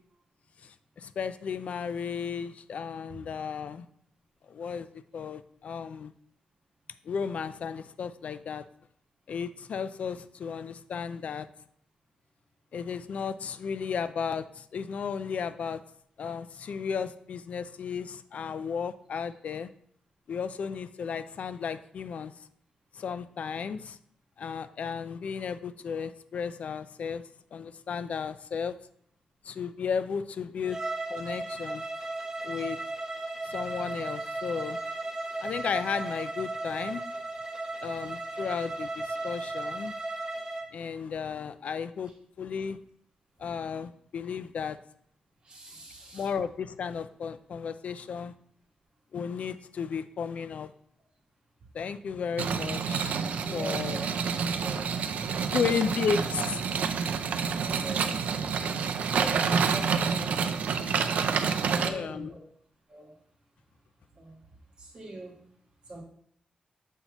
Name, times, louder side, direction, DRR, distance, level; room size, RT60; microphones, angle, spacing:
voice 1, 0.6-3.9 4.5-6.1 7.0-8.6 9.3-11.5 12.7-15.8 16.2-19.7 20.3-22.5 22.9-24.0 24.4-27.2 27.5-28.7 29.4-30.8 31.1-31.9 32.4-32.8 33.4-34.8 35.4-37.0 37.8-39.9 40.7-42.1 42.4-42.8 43.4-44.8 46.1-48.3 49.1-50.7 51.7-53.2 53.5-54.0 55.5-56.6 61.8-62.4, left 6 dB, 65° left, 12 dB, 0.4 m, -34 dB
Bowed string instrument, 30.6-40.7, right 2 dB, 20° right, 0.7 m, -35 dB
voice 2, 45.4-46.3 53.4-54.1 54.6-54.9 55.3-55.7 57.7-58.6 59.0-61.0 61.6-62.4 62.9-63.1 64.2-64.4 64.8-65.3 65.9-66.0, right 2 dB, 40° right, -3 dB, 2.0 m, -41 dB
sound 1, 52.4-61.9, right 6 dB, 80° right, 0.5 m, -28 dB
7.3 x 5.5 x 2.9 m, 0.65 s
wide cardioid pair, 130°, 2 cm